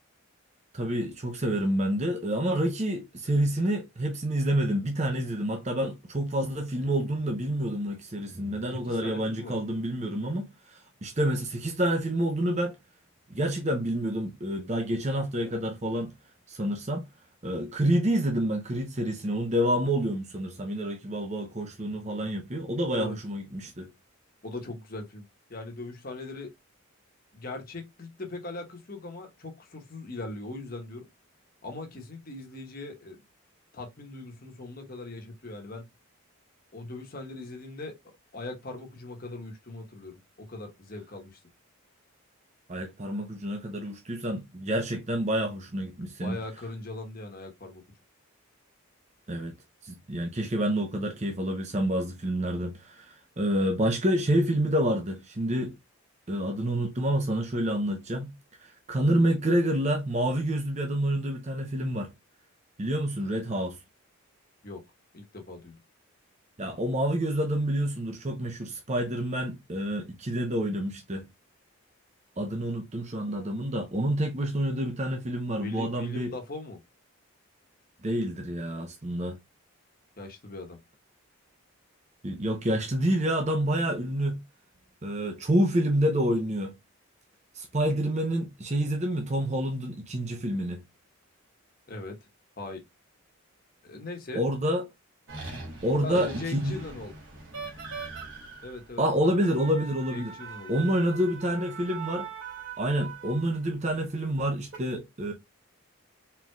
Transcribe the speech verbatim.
Tabii çok severim ben de. E, Ama Rocky serisini hepsini izlemedim. Bir tane izledim. Hatta ben çok fazla da film olduğunu da bilmiyordum Rocky serisinin. Neden o Sekiz kadar tane film yabancı var. kaldım bilmiyorum ama. İşte mesela sekiz tane film olduğunu ben gerçekten bilmiyordum. E, Daha geçen haftaya kadar falan sanırsam. E, Creed'i izledim ben. Creed serisini. Onun devamı oluyormuş sanırsam. Yine Rocky Balboa koçluğunu falan yapıyor. O da bayağı Evet. hoşuma gitmişti. O da çok güzel film. Yani dövüş sahneleri gerçeklikle pek alakası yok ama çok kusursuz ilerliyor. O yüzden diyorum. Ama kesinlikle izleyiciye e, tatmin duygusunu sonuna kadar yaşatıyor yani. Ben o dövüş sahneleri izlediğimde ayak parmak ucuma kadar uyuştuğumu hatırlıyorum. O kadar zevk almıştım. Ayak parmak ucuna kadar uçtuysan gerçekten bayağı hoşuna gitmiş senin. Bayağı karıncalandı yani ayak parmak ucu. Evet. Yani keşke ben de o kadar keyif alabilsem bazı filmlerden. Ee, başka şey filmi de vardı. Şimdi e, adını unuttum ama sana şöyle anlatacağım. Conor McGregor'la mavi gözlü bir adam oynadığı bir tane film var. Biliyor musun? Red House. Yok. İlk defa duydum. Ya o mavi gözlü adamı biliyorsundur. Çok meşhur. Spider-Man e, ikide de oynamıştı. Adını unuttum şu anda adamın da. Onun tek başına oynadığı bir tane film var. Bu William, adam William bir Dafoe mu? değildir ya aslında. Yaşlı bir adam. Yok yaşlı değil ya. Adam bayağı ünlü. Ee, çoğu filmde de oynuyor. Spider-Man'in şey izledin mi? Tom Holland'ın ikinci filmini. Evet. Hay. E, neyse. Orada Ha, orada Jake ikinci... Gyllenhaal. Evet evet. Aa, olabilir olabilir Jake olabilir. Gyllenhaal. Onun oynadığı bir tane film var. Aynen. Onun oynadığı bir tane film var. İşte e,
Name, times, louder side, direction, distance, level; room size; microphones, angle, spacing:
voice 1, 0.7-12.8 13.3-16.1 16.5-17.1 17.4-23.9 42.7-46.4 49.3-49.5 49.8-55.7 56.3-58.3 58.6-62.1 62.8-63.8 66.6-71.3 72.4-76.3 78.0-79.4 82.2-84.4 85.0-86.7 87.5-90.8 94.3-94.8 95.8-96.7 99.0-100.3 100.7-102.3 102.8-105.3, right 1 dB, 30° right, 0.7 m, -28 dB
voice 2, 8.7-9.5 22.9-23.2 24.4-25.2 25.5-26.5 27.3-31.1 31.6-33.2 33.7-35.9 36.7-38.0 38.3-41.4 46.2-47.8 64.6-64.8 65.1-65.8 75.6-76.8 80.2-80.8 91.9-92.2 92.6-92.8 93.8-94.5 96.0-97.1 98.6-99.2 100.1-100.9, left 2 dB, 40° left, 1.1 m, -40 dB
sound 1, 95.3-103.7 104.5-104.8, right 4 dB, 60° right, 2.3 m, -41 dB
4.5 x 3.7 x 2.3 m
head